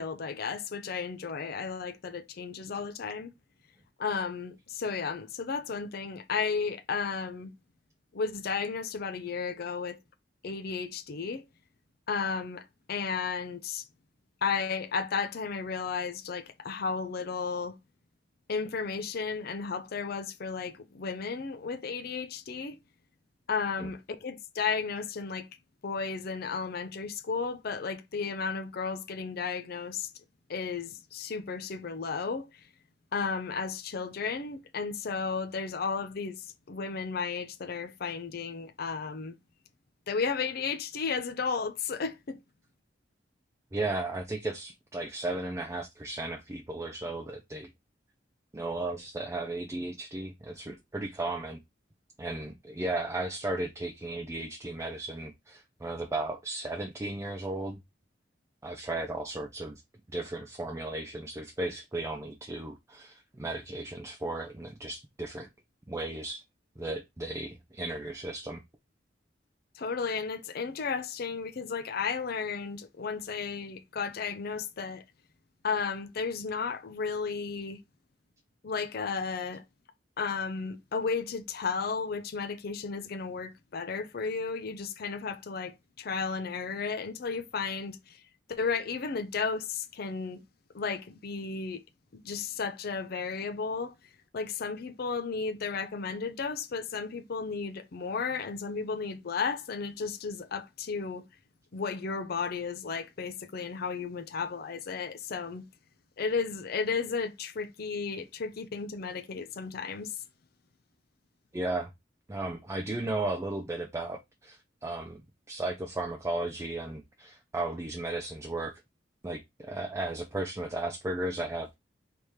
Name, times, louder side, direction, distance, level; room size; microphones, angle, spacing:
voice 1, 0.0-3.3 4.0-7.5 8.1-10.0 10.4-11.4 12.1-13.9 14.4-17.8 18.5-22.8 23.5-25.5 25.8-30.1 30.5-32.6 33.1-39.4 40.1-42.4 69.7-75.0 75.6-77.8 78.6-79.6 80.2-88.2 88.5-90.4 90.7-91.8 92.1-93.9 94.3-101.2 101.7-105.7 106.2-110.2, left 5 dB, 55° left, 0.5 m, -33 dB
voice 2, 43.7-47.7 48.5-51.6 52.2-57.8 58.6-59.8 60.1-65.5 65.9-66.4 66.8-68.6 111.5-111.9 112.3-115.2 115.5-118.7 119.2-121.7, right 2 dB, 15° right, 0.4 m, -35 dB
3.5 x 2.8 x 4.7 m
head